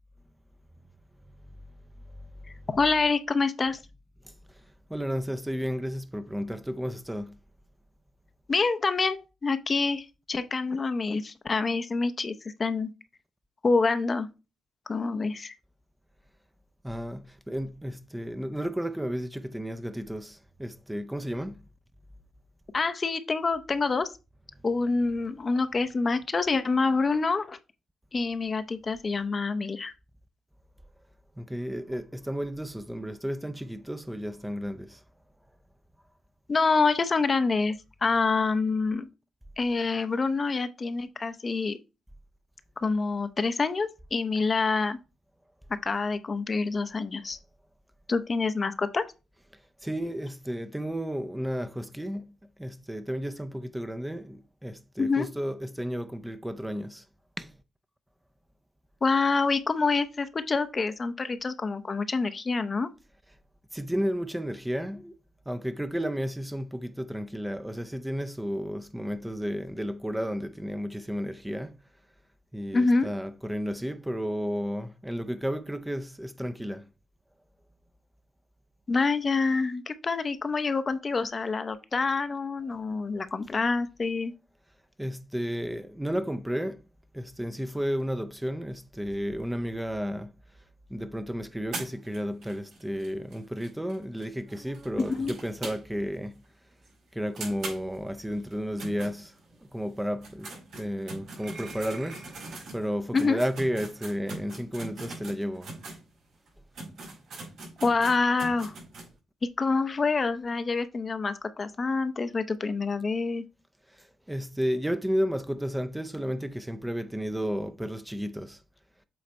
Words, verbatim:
Hola Eric, ¿cómo estás? Hola Aranza, estoy bien, gracias por preguntar. ¿Tú cómo has estado? Bien, también. Aquí checando a mis, a mis michis, están jugando, ¿cómo ves? Ah, en- este, no, no recuerdo que me habías dicho que tenías gatitos. Este, ¿cómo se llaman? Ah, sí, tengo, tengo dos. Un, uno que es macho, se llama Bruno, y mi gatita se llama Mila. Ok, eh, eh, están bonitos sus nombres. ¿Todavía están chiquitos o ya están grandes? No, ya son grandes. Am, eh, Bruno ya tiene casi como tres años y Mila acaba de cumplir dos años. ¿Tú tienes mascotas? Sí, este, tengo una husky. Este, también ya está un poquito grande. Este, justo este año va a cumplir cuatro años. Wow, ¿y cómo es? He escuchado que son perritos como con mucha energía, ¿no? Sí tienen mucha energía, aunque creo que la mía sí es un poquito tranquila. O sea, sí tiene sus momentos de, de locura donde tiene muchísima energía y Ujú. está corriendo así, pero en lo que cabe creo que es, es tranquila. Vaya, qué padre. ¿Y cómo llegó contigo? O sea, ¿la adoptaron o la compraste? Este, no la compré, este, en sí fue una adopción, este, una amiga de pronto me escribió que si quería adoptar este, un perrito, le dije que sí, pero yo pensaba que, que era como así dentro de unos días, como para, eh, como prepararme, pero fue como de, ah, ok, este, en cinco minutos te la llevo. Wow. ¿Y cómo fue? O sea, ¿ya habías tenido mascotas antes? ¿Fue tu primera vez? Este, ya he tenido mascotas antes, solamente que siempre había tenido perros chiquitos.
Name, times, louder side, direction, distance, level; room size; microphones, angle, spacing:
voice 1, 2.7-3.8 8.5-12.3 12.6-12.9 13.6-14.3 14.9-15.5 22.7-24.1 24.6-27.6 28.1-29.9 36.5-39.0 39.6-41.8 42.8-45.0 45.8-47.4 48.1-49.1 55.0-55.3 59.0-62.9 72.7-73.1 78.9-84.3 95.0-95.3 103.1-103.4 107.8-108.7 109.6-113.4, left 4 dB, 35° left, 0.6 m, -26 dB
voice 2, 4.2-7.4 16.8-21.6 31.4-35.0 49.8-52.2 52.6-57.1 57.4-57.6 63.3-63.4 63.7-65.1 65.5-71.8 72.5-76.9 85.0-86.8 87.1-90.3 90.9-96.4 97.1-99.3 99.6-102.2 102.7-105.7 113.9-118.6, equal, 5° right, 0.5 m, -32 dB
sound 1, 91.7-96.1 96.4-96.5 96.8-96.9 97.4-99.7 100.1-106.0 106.5-106.6 106.7-109.1, right 2 dB, 85° right, 3.9 m, -42 dB
sound 2, 101.3-102.7 104.0-104.1 105.0-105.2, right 3 dB, 50° right, 1.5 m, -48 dB
7.8 x 3.3 x 4.2 m
cardioid pair, 85°, 0 cm